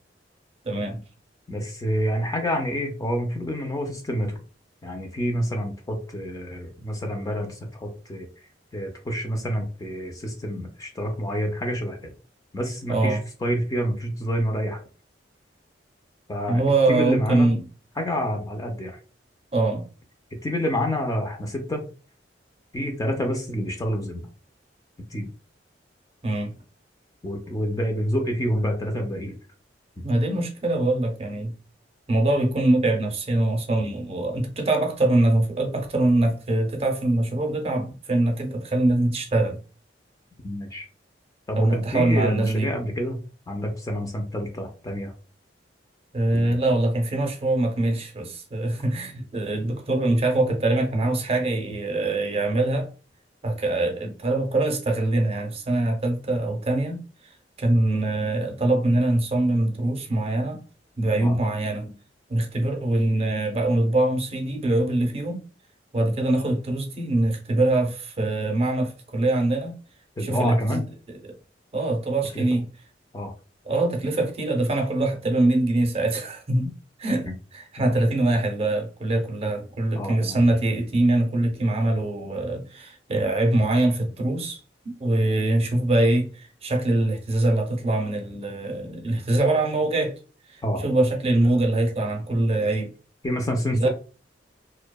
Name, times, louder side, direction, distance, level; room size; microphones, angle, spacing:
voice 1, 0.6-1.0 12.9-13.2 16.5-17.6 19.5-19.9 26.2-26.6 30.0-31.5 32.1-39.6 41.5-42.7 46.1-52.9 53.4-57.0 57.6-60.6 61.0-61.9 62.3-65.4 65.9-69.7 70.2-70.8 71.7-72.7 73.7-76.7 77.0-84.6 84.8-90.2 90.5-92.9 93.7-93.9, right 2 dB, 35° right, 0.5 m, -23 dB
voice 2, 1.5-4.4 4.8-8.3 8.7-12.1 12.5-14.8 16.3-16.6 16.9-17.5 18.0-19.0 20.4-21.8 22.7-24.3 25.1-25.3 27.2-29.3 40.4-40.9 41.5-43.2 43.5-45.1 46.3-46.5 61.2-61.4 70.2-70.8 72.3-72.5 73.1-73.3 77.2-77.3 79.9-80.4 90.6-90.8 93.2-93.9, equal, 20° left, 0.4 m, -28 dB
2.6 x 2.1 x 2.2 m
head